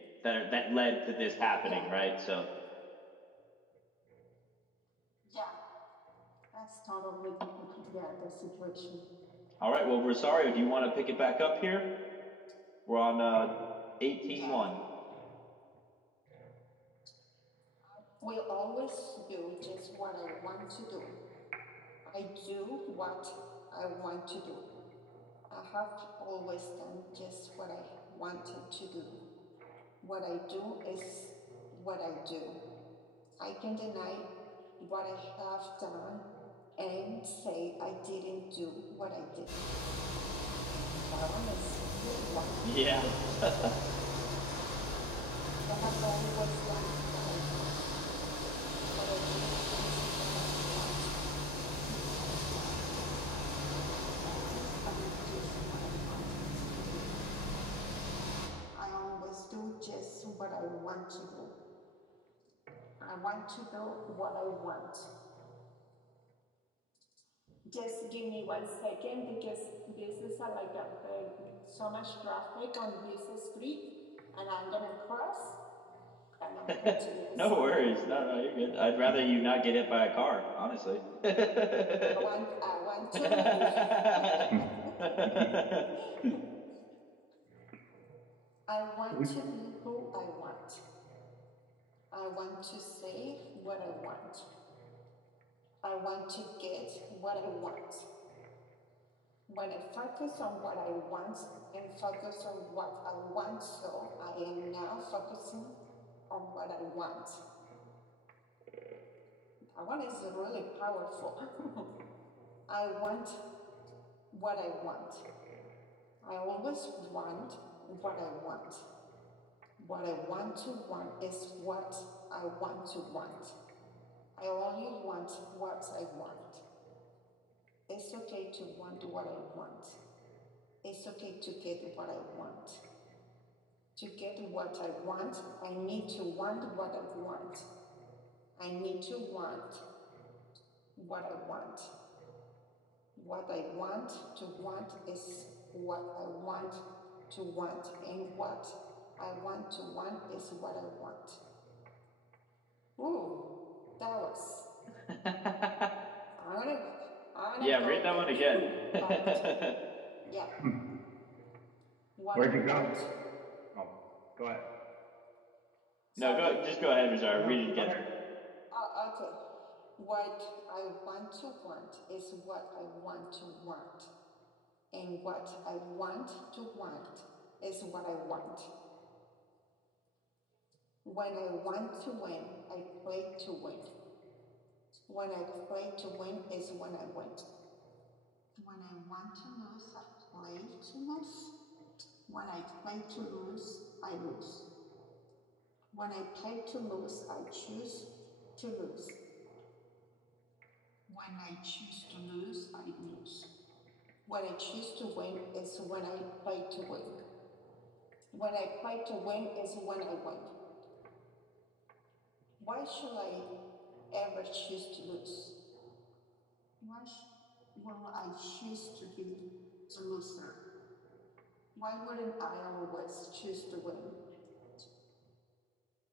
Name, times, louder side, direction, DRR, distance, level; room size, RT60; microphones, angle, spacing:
voice 1, 0.2-2.5 9.6-11.8 12.9-13.5 14.0-14.7 42.6-43.1 43.4-43.7 76.7-77.0 77.4-82.2 83.3-84.5 85.0-85.8 86.2-86.3 155.1-155.9 157.6-158.6 158.9-159.7 166.2-167.9, right 1 dB, 5° left, 1 dB, 1.9 m, -31 dB
voice 2, 5.2-5.6 6.5-9.0 14.3-14.6 15.1-15.2 17.8-21.1 22.0-23.3 23.7-24.7 25.5-29.2 30.0-31.3 31.7-32.6 33.4-34.2 34.8-36.2 36.8-39.6 41.1-42.6 43.0-43.1 45.6-47.7 48.9-51.1 51.8-53.2 53.9-56.2 56.7-57.1 58.7-61.5 63.0-65.1 67.7-69.6 69.9-73.8 74.3-75.5 76.4-77.9 82.0-83.8 84.2-84.3 85.0-85.1 85.9-86.4 88.7-90.8 92.1-94.4 95.8-98.0 99.5-105.7 106.3-107.4 109.7-111.8 112.7-113.4 114.3-115.2 116.2-117.5 117.9-118.9 119.8-122.0 122.3-123.5 124.4-126.3 127.9-129.9 130.8-132.8 134.0-137.6 138.6-139.8 141.0-141.9 143.2-145.4 145.7-146.8 147.3-148.7 149.2-151.4 153.0-153.4 154.0-154.6 156.4-157.1 157.3-159.1 159.4-159.5 160.2-160.5 162.2-163.1 166.1-166.5 168.7-169.7 170.0-174.1 174.9-177.1 177.6-178.7 181.0-183.9 185.1-185.4 185.7-187.3 188.6-190.1 190.3-191.5 192.3-194.6 195.9-198.0 198.6-199.1 201.1-203.5 204.3-207.1 208.3-210.5 212.6-213.4 214.1-215.5 216.8-217.2 217.8-219.4 219.9-220.6 221.8-224.1, left 1 dB, 30° left, -1 dB, 3.1 m, -42 dB
voice 3, 21.5-22.0 25.1-25.3 27.1-27.2 29.6-29.8 31.5-31.7 36.4-36.5 40.1-40.3 45.3-45.6 48.6-49.0 53.6-53.7 56.8-56.9 57.6-57.9 62.7-62.9 65.4-65.6 74.3-74.4 76.0-76.1 79.0-79.2 84.5-84.7 85.4-85.5 87.5-87.7 87.9-88.2 89.1-89.3 91.1-91.3 94.8-94.9 98.3-98.5 104.2-104.3 107.7-107.9 108.8-109.0 112.4-112.6 113.7-114.0 115.5-115.7 119.2-119.3 123.9-124.0 126.9-127.0 130.3-130.4 138.0-138.2 140.1-140.3 142.3-142.4 147.2-147.4 153.9-154.0 154.8-155.0 160.6-160.8 161.4-161.6 162.3-162.8 163.7-163.9 164.4-164.6 167.4-168.0 198.4-198.5 207.6-207.8 210.9-211.1 214.0-214.1 215.8-215.9 224.6-224.8, right 6 dB, 50° right, 3 dB, 1.6 m, -40 dB
sound 1, 39.5-58.5, left 1 dB, 85° left, 4.9 m, -37 dB
29.5 x 14.0 x 2.9 m, 2.5 s
cardioid pair, 110°, 17 cm